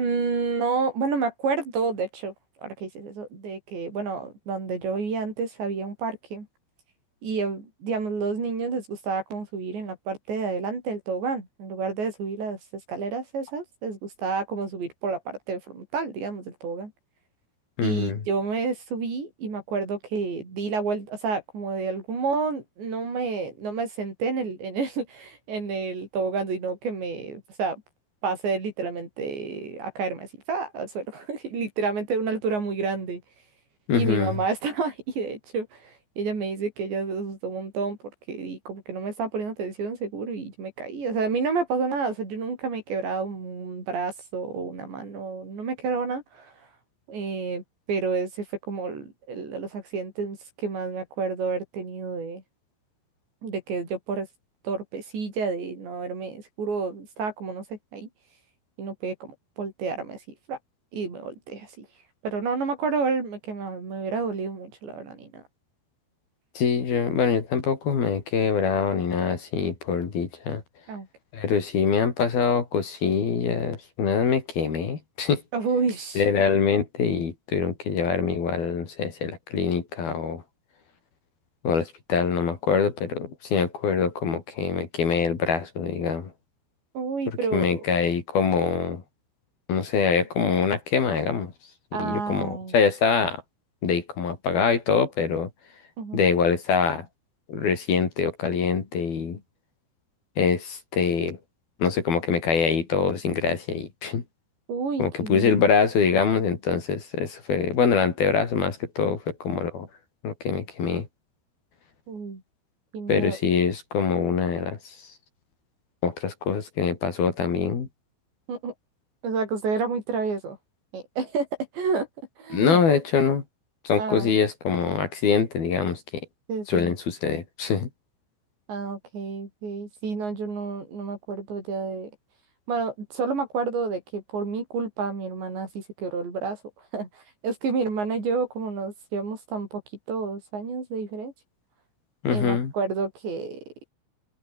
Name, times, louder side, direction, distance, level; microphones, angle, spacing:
voice 1, 0.0-2.3 2.6-6.5 7.2-12.6 12.9-16.9 17.8-27.8 28.2-33.2 34.0-38.0 38.3-46.5 47.1-47.6 47.9-52.4 53.4-54.3 54.6-58.1 58.8-59.2 59.6-60.2 60.5-60.6 60.9-61.9 62.2-65.4 70.9-71.1 75.5-76.2 87.0-87.8 91.9-92.8 96.0-96.2 104.7-105.6 112.1-112.4 112.9-113.4 118.5-118.7 119.2-120.6 120.9-121.5 121.7-122.1 122.4-123.0 124.0-124.4 126.5-126.9 128.7-132.1 132.7-136.6 136.9-139.7 140.1-141.3 142.3-143.6, right 4 dB, 60° right, 9.3 m, -30 dB
voice 2, 17.8-18.2 33.9-34.3 66.6-70.6 71.3-75.4 76.2-80.4 81.6-86.3 87.5-89.0 89.7-91.5 92.0-93.4 93.8-95.5 96.1-97.1 97.5-99.4 100.4-101.4 101.8-104.2 105.0-109.9 110.2-111.1 113.1-114.9 116.0-117.9 122.5-123.4 123.8-126.2 126.7-127.9 142.2-142.7, left 6 dB, 50° left, 5.1 m, -24 dB
omnidirectional pair, 5.7 m